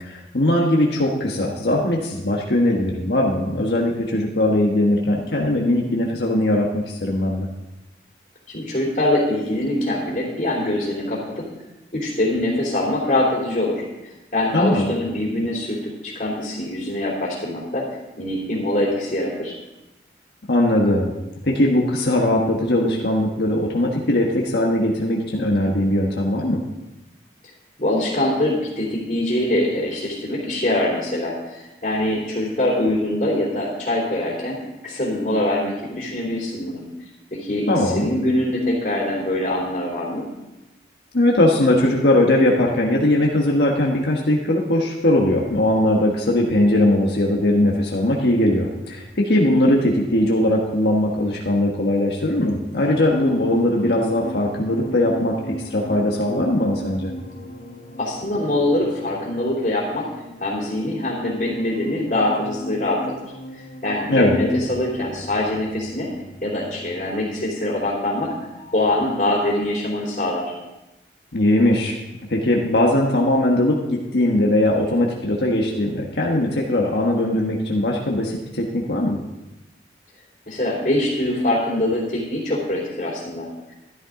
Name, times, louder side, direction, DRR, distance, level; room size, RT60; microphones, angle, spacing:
voice 1, 0.0-7.5 14.5-14.9 20.5-21.1 21.4-26.6 37.7-38.1 41.1-57.1 64.1-64.5 71.3-71.9 72.3-79.2, left 1 dB, 80° left, -1 dB, 1.4 m, -20 dB
voice 2, 8.5-11.5 11.9-13.8 14.3-17.8 18.2-19.5 27.8-34.6 34.8-36.8 37.3-37.7 37.9-40.3 58.0-60.1 60.4-63.0 63.6-66.1 66.4-68.3 68.7-70.5 80.5-83.7, left 1 dB, 45° left, -7 dB, 3.2 m, -23 dB
sound 1, 52.4-69.0 69.3-69.6, equal, 60° left, 2.1 m, -38 dB
13.0 x 12.5 x 3.8 m, 0.99 s
head